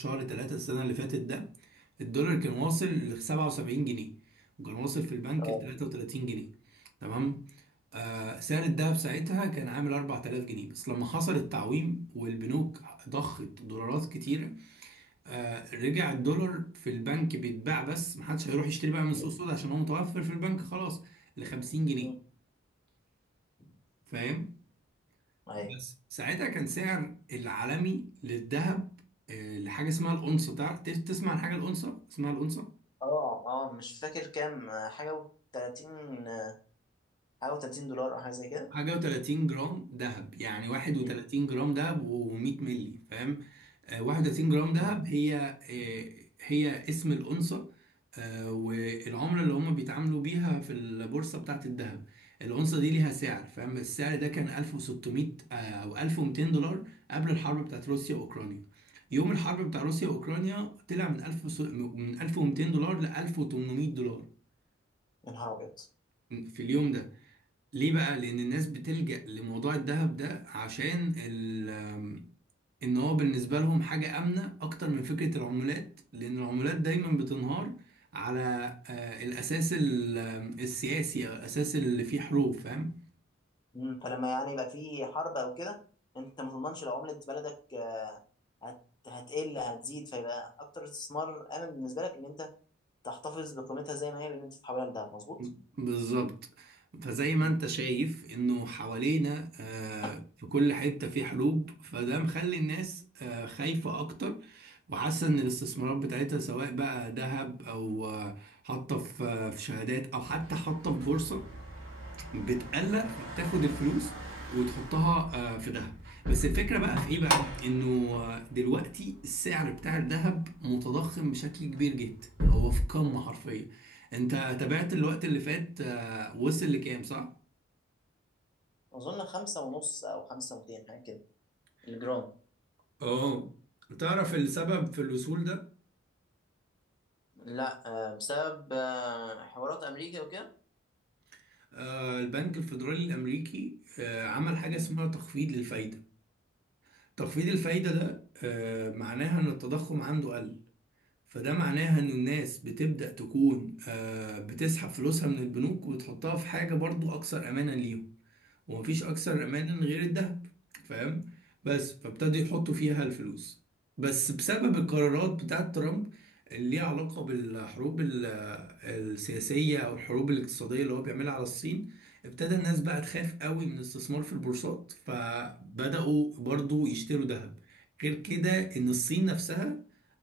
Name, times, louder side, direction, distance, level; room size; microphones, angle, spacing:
voice 1, 0.0-1.5 2.0-4.1 4.6-6.5 7.0-7.4 7.9-21.0 21.4-22.1 24.1-24.5 25.7-28.9 29.3-32.7 38.7-47.6 48.1-58.6 59.1-64.2 66.3-67.1 67.7-72.2 72.8-77.8 78.1-83.0 95.4-95.5 95.8-100.2 100.5-111.5 112.3-122.1 122.4-127.3 133.0-133.5 134.0-135.6 141.7-146.0 147.2-150.5 151.3-158.0 158.7-160.4 160.9-161.3 161.6-163.5 164.0-166.1 166.5-179.8, right 2 dB, 50° right, 0.5 m, -32 dB
voice 2, 5.4-5.9 19.1-19.3 21.4-21.5 22.0-22.2 23.6-23.7 25.5-25.7 33.0-35.2 35.5-36.5 37.4-38.7 41.0-41.1 44.8-44.9 65.2-65.9 68.7-68.8 83.7-85.8 86.1-88.2 88.6-88.7 89.0-92.5 93.0-95.4 97.4-97.5 113.0-113.1 128.9-131.2 131.8-132.3 137.4-140.5 144.7-144.9 159.4-159.5, left 2 dB, 20° left, 0.6 m, -37 dB
sound 1, 110.2-119.2 119.6-120.1 120.6-120.8 121.1-122.8, equal, 85° right, 1.2 m, -34 dB
3.5 x 2.9 x 2.2 m
head